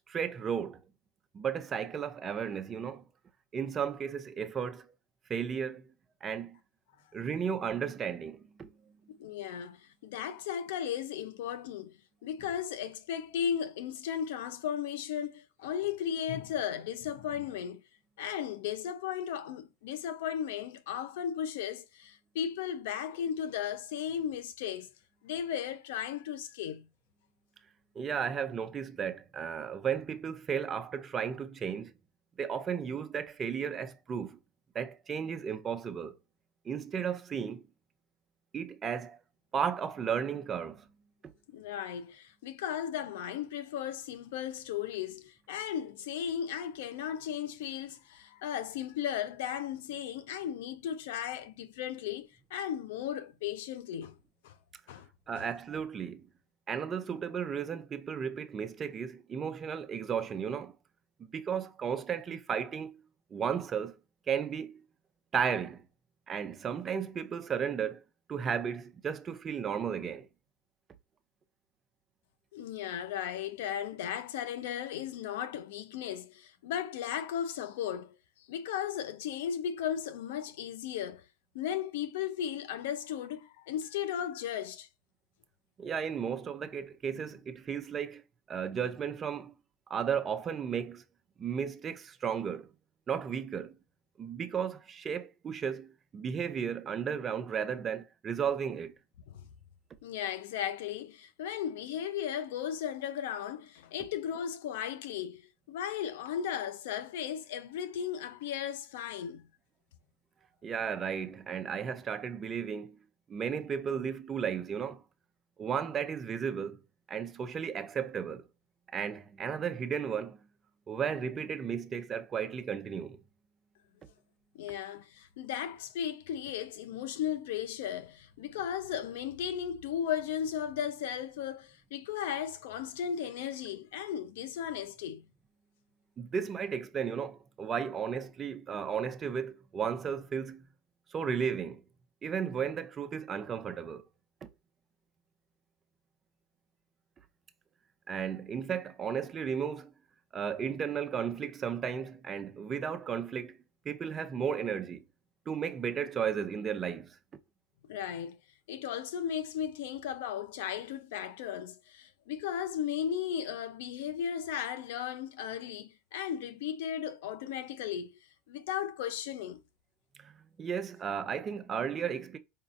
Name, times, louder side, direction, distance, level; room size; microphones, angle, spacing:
voice 1, 0.1-0.8 1.3-3.0 3.5-4.9 5.3-5.9 6.2-6.6 7.1-8.7 27.9-31.9 32.4-34.4 34.7-36.1 36.6-37.6 38.5-39.2 39.5-40.9 55.3-56.3 56.7-60.7 61.3-63.0 63.3-64.0 64.3-64.8 65.3-65.8 66.3-68.0 68.3-70.3 85.8-88.2 88.5-89.5 89.9-91.0 91.4-92.7 93.1-93.8 94.2-98.9 110.6-113.0 113.3-115.0 115.6-116.8 117.1-118.4 118.9-120.4 120.9-123.2 136.2-140.6 141.1-141.8 142.2-144.0 144.4-144.5 148.1-149.9 150.3-153.6 153.8-155.0 155.5-157.2 170.2-170.3 170.6-172.4, right 7 dB, 25° right, 0.5 m, -34 dB
voice 2, 9.1-11.9 12.2-17.8 18.2-24.9 25.2-26.9 41.5-54.2 54.4-54.6 54.9-55.1 55.3-55.4 72.5-78.2 78.5-81.2 81.5-84.9 99.3-99.5 100.0-105.4 105.7-109.5 124.5-135.3 157.9-158.4 158.7-168.1 168.5-169.6, left 9 dB, 75° left, 0.5 m, -36 dB
4.9 x 2.7 x 2.5 m
supercardioid pair, 130°, 0 cm